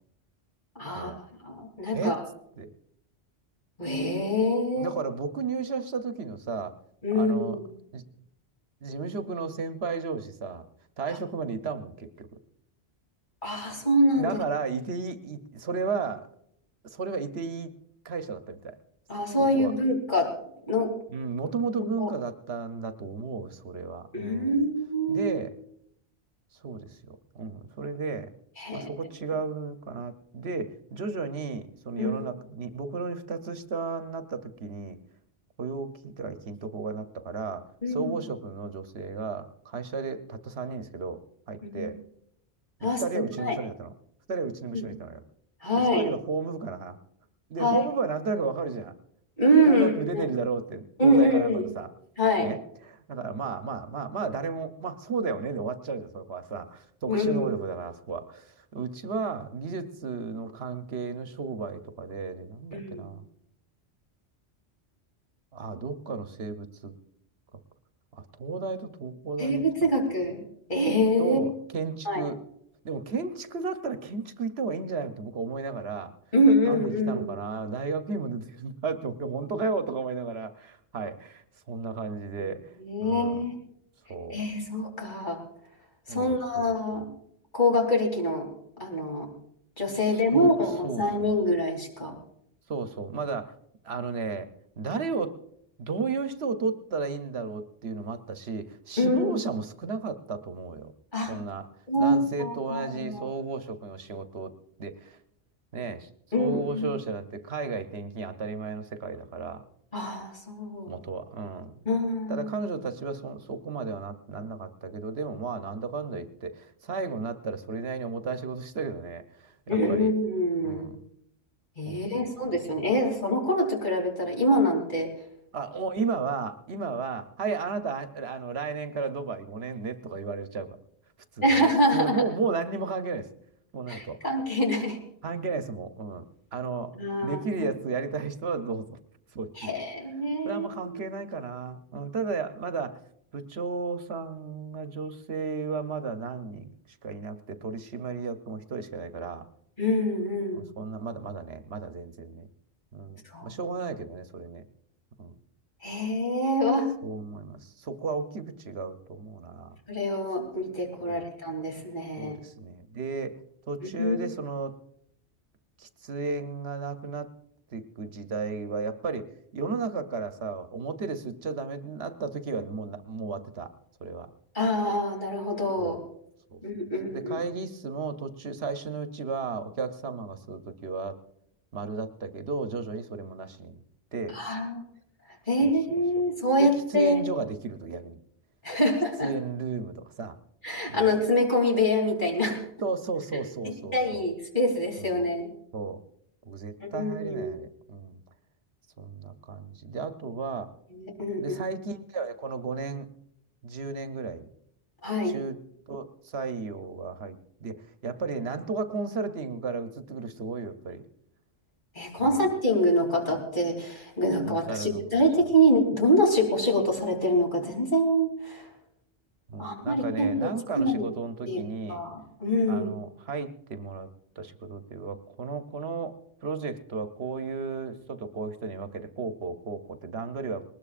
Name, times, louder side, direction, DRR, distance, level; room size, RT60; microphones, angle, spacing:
voice 1, 0.7-1.1 1.4-2.2 3.8-4.9 7.0-7.6 11.1-11.2 13.4-14.4 19.1-20.3 20.7-20.9 21.8-22.1 24.1-25.4 28.6-28.9 32.0-32.2 37.8-38.2 41.6-41.9 42.8-43.0 43.4-43.6 44.7-44.8 45.6-46.1 47.6-47.8 49.4-50.2 51.0-51.6 52.2-52.5 57.1-57.5 62.7-63.1 69.4-70.4 70.7-71.4 72.0-72.2 76.3-77.3 82.4-82.5 82.8-83.6 84.3-85.4 86.1-87.1 87.5-88.5 88.8-89.3 89.8-92.1 99.0-99.3 101.1-101.3 101.9-103.3 106.3-106.9 109.9-110.9 111.8-112.5 119.7-120.9 121.8-125.1 131.4-132.2 133.9-135.0 136.9-137.7 139.6-141.0 149.8-150.6 153.3-153.5 155.8-156.9 159.9-162.4 163.8-164.2 174.5-176.0 176.6-177.4 184.3-184.8 185.5-187.2 188.6-189.3 190.6-192.6 193.6-195.5 196.8-197.6 200.9-201.6 205.0-205.4 211.9-218.7 219.6-221.0 221.5-221.6 221.9-222.9, equal, 45° left, 1 dB, 3.2 m, -25 dB
voice 2, 4.8-6.7 7.1-7.6 7.9-8.0 8.8-10.6 11.0-12.3 14.1-16.3 16.8-17.7 18.0-18.8 19.5-19.7 21.1-24.6 25.1-25.5 26.6-28.3 28.7-35.0 35.6-41.2 41.5-41.9 42.8-43.9 44.3-45.2 45.7-47.0 47.5-48.9 49.7-51.9 52.4-63.2 65.5-66.9 68.1-69.6 71.2-72.4 72.8-76.1 76.6-82.7 83.0-83.5 84.1-84.4 86.1-86.7 90.3-90.5 90.8-91.3 92.7-93.6 93.8-94.5 94.8-95.4 95.8-100.9 101.3-101.7 102.0-104.5 104.8-105.2 105.7-106.1 106.4-109.6 110.9-111.7 112.3-120.1 120.6-120.9 121.9-122.0 125.5-130.8 131.3-133.3 133.7-134.2 135.2-136.2 136.5-136.9 137.2-139.0 139.3-139.7 140.4-143.0 143.3-146.7 147.0-149.5 150.5-152.5 152.9-154.7 155.2-155.4 157.0-159.7 161.0-161.3 162.2-163.4 163.7-164.8 165.8-167.3 167.7-169.3 169.5-173.7 174.0-174.3 175.8-176.0 176.5-176.6 177.1-181.2 181.7-183.8 184.1-184.4 185.6-185.7 186.6-188.2 189.2-190.4 190.9-191.1 192.8-194.2 195.0-195.2 195.7-196.0 196.5-198.2 199.0-200.7 201.4-203.1 203.6-204.5 205.3-205.6 205.9-211.0 212.2-212.4 214.4-215.0 219.5-222.0 222.7-224.1 224.4-226.1 226.4-230.7, right 4 dB, 70° right, 9 dB, 1.1 m, -33 dB
21.5 x 19.5 x 2.4 m, 0.72 s
omnidirectional pair, 1.1 m